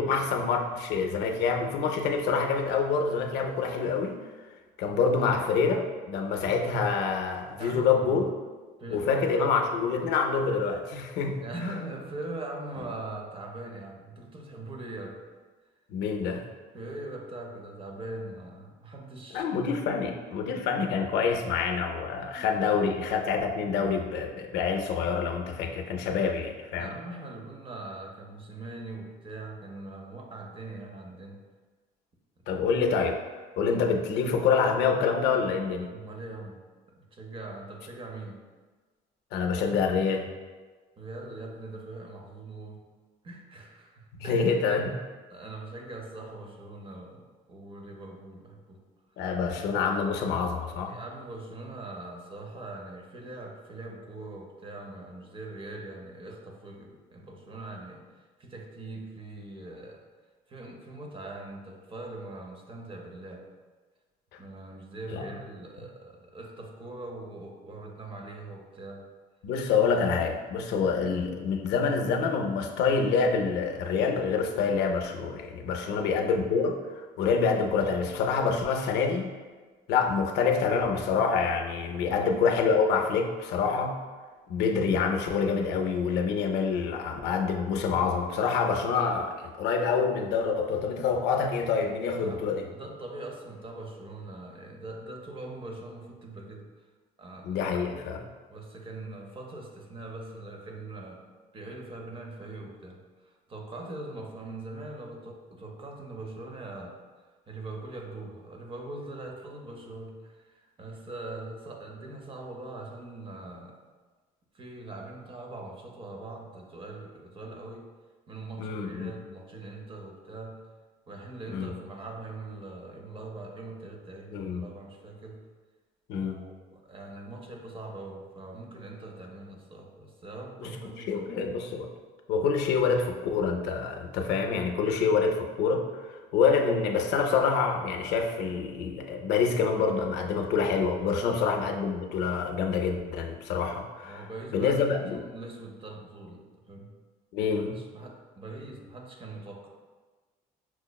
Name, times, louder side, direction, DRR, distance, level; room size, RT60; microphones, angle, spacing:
voice 1, 0.0-4.2 4.8-8.3 8.9-11.4 15.9-16.4 19.3-26.9 32.5-33.2 33.6-35.9 39.3-40.3 44.2-44.9 49.2-51.0 65.1-65.3 69.4-79.3 79.9-84.0 84.5-92.7 97.4-98.3 118.6-119.1 121.5-121.7 124.3-124.7 126.1-126.4 130.6-131.9 132.3-145.2 147.3-147.8, left 5 dB, 85° left, 3 dB, 0.4 m, -27 dB
voice 2, 7.4-8.3 8.8-9.6 11.4-15.2 16.7-19.4 22.3-23.0 26.7-31.4 35.9-38.4 41.0-42.8 43.2-44.4 44.7-44.9 45.3-48.8 50.8-60.0 60.5-63.5 64.4-69.0 70.7-70.9 75.8-76.3 82.0-82.3 92.2-96.7 97.2-97.7 98.5-101.2 101.5-107.0 107.5-113.8 114.5-117.9 118.3-120.7 121.1-125.4 126.1-131.3 141.1-141.6 144.0-146.9 147.6-149.7, right 2 dB, 30° right, 2 dB, 0.6 m, -42 dB
5.8 x 2.0 x 2.2 m, 1.4 s
cardioid pair, 110°, 17 cm